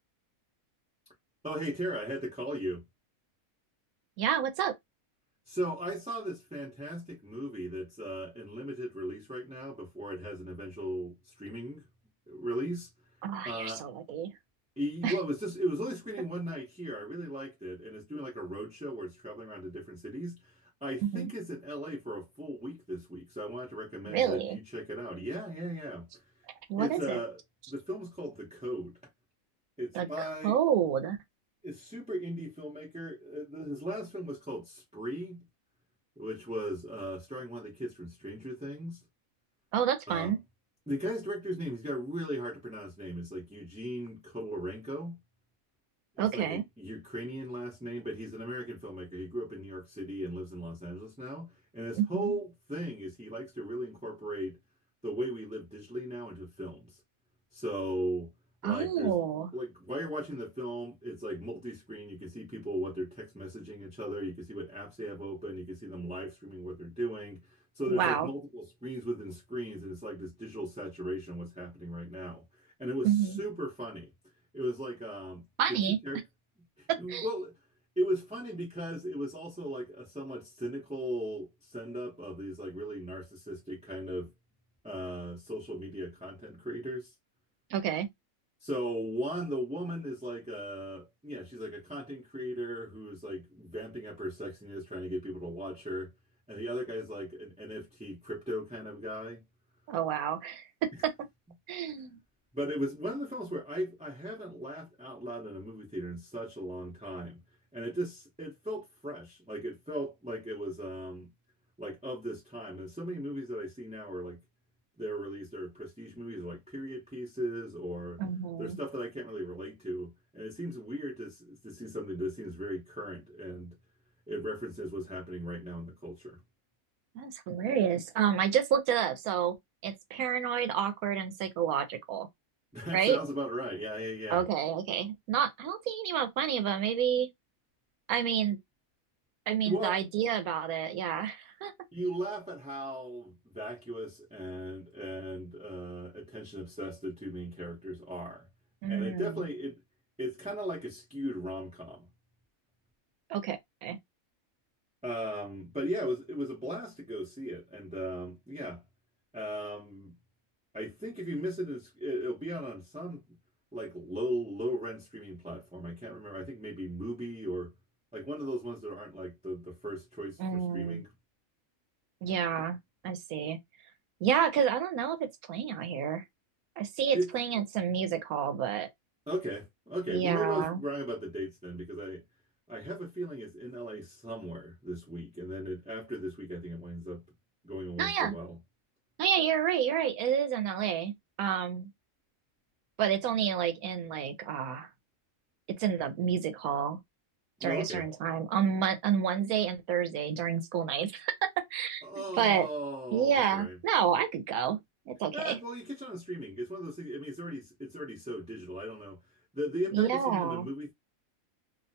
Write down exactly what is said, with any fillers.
Oh, hey Tara, I had to call you. Yeah, what's up? So I saw this fantastic movie that's uh, in limited release right now before it has an eventual streaming release. Oh, you're Uh, so lucky. e- well, it was just it was only screening one night here. I really liked it, and it's doing like a road show where it's traveling around to different cities. I Mhm. think it's in L A for a full week this week, so I wanted to recommend that you Really? check it out. Yeah, yeah, yeah. What It's is it? uh the film's called The Code. It's The by Code. a super indie filmmaker. Uh, His last film was called Spree, which was uh, starring one of the kids from Stranger Things. Oh, that's fun. Um, the guy's director's name, he's got a really hard to pronounce name. It's like Eugene Kodorenko. It's like a Okay. Ukrainian last name, but he's an American filmmaker. He grew up in New York City and lives in Los Angeles now. And his Mhm. whole thing is he likes to really incorporate the way we live digitally now into films. So, like, there's Oh, like while you're watching the film, it's like multi-screen. You can see people what they're text messaging each other. You can see what apps they have open. You can see them live streaming what they're doing. So there's like wow. multiple screens within screens, and it's like this digital saturation of what's happening right now. And it was Mhm. super funny. It was like um the two Funny. characters. Well, it was funny because it was also like a somewhat cynical send up of these like really narcissistic kind of uh social media content creators. Okay. So one, the woman is like a yeah, she's like a content creator who's like vamping up her sexiness, trying to get people to watch her. And the other guy's like an N F T crypto kind of guy. Oh, wow. But it was one of the films where I I haven't laughed out loud in a movie theater in such a long time, and it just it felt fresh, like it felt like it was um like of this time. And so many movies that I see now are like they're released, they're prestige movies, or like period pieces, or there's Mhm. stuff that I can't really relate to, and it seems weird to to see something that seems very current and it references what's happening right now in the culture. That's hilarious. Um, I just looked it up. So it's paranoid, awkward, and psychological, That right? sounds about right. Yeah, yeah, yeah. Okay, okay. Not, I don't think anything about funny, but maybe, I mean, I mean, the Well, idea about it, yeah. you laugh at how vacuous and and uh, attention obsessed the two main characters are, and it Mm, definitely it it's kind of like a skewed rom com. okay. Um, but yeah, it was it was a blast to go see it, and um, yeah, um, I think if you miss it, it's, it'll be on on some like low low rent streaming platform. I can't remember. I think maybe Mubi or like one of those ones that aren't like the the first choice for Mm, streaming. yeah, I see. Yeah, because I don't know if it's playing out here. I see it's It, playing in some music hall, but Okay. Okay. Well, maybe I was yeah. wrong about the dates then because I I have a feeling it's in L A somewhere this week, and then it, after this week, I think it winds up going Oh away for a yeah. while. Oh yeah, you're right. You're right. It is in L A. Um, but it's only like in like uh it's in the music hall during Oh, a okay. certain time on Mon on Wednesday and Thursday during school nights. But Oh, that's yeah, right. no, I could go. It's Eh, okay. well, you catch it on streaming. It's one of those things. I mean, it's already it's already so digital. I don't know. The the impact of seeing it in the Yeah. movie.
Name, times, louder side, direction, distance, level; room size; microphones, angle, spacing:
voice 1, 1.4-2.8 5.5-11.8 12.3-12.9 13.4-13.9 14.8-26.1 26.8-27.4 27.7-29.0 29.8-30.6 31.6-35.5 36.2-39.0 40.1-40.4 40.9-45.2 46.2-54.6 55.0-57.0 57.5-58.3 58.6-59.2 59.5-67.5 67.7-74.1 74.5-76.2 76.8-77.5 78.0-84.3 84.8-87.1 88.6-96.1 96.5-99.4 100.9-101.0 102.5-107.4 107.7-111.3 111.8-114.4 115.0-118.2 118.6-123.8 124.3-126.4 132.7-134.5 139.6-140.0 141.9-148.5 148.9-149.8 150.2-152.1 155.0-158.8 159.3-160.2 160.7-163.4 163.7-167.7 168.1-171.1 177.1-177.3 179.3-182.2 182.7-187.2 187.6-188.6 197.6-198.1 202.0-203.8 205.3-209.2 209.5-210.9, equal, 5° right, 0.6 m, -37 dB
voice 2, 4.2-4.7 13.2-14.3 15.0-15.2 21.0-21.3 24.1-24.6 26.7-27.2 29.9-31.2 39.7-40.4 46.2-46.6 52.0-52.3 58.6-59.5 67.9-68.3 73.0-73.4 75.6-76.0 76.9-77.3 87.7-88.1 99.9-101.1 101.7-102.2 118.2-118.8 127.1-129.5 129.8-132.3 132.9-133.2 134.3-137.3 138.1-138.6 139.5-141.7 148.8-149.5 153.3-154.0 170.4-171.0 172.2-172.8 173.0-173.6 174.2-176.2 176.8-178.9 180.1-180.8 188.0-188.3 189.2-191.9 193.0-194.9 195.8-197.0 197.6-201.3 201.7-202.0 202.4-202.7 203.1-204.8 205.1-205.6 209.9-210.7, right 9 dB, 90° right, 1.1 m, -29 dB
2.7 x 2.1 x 2.7 m
omnidirectional pair, 1.5 m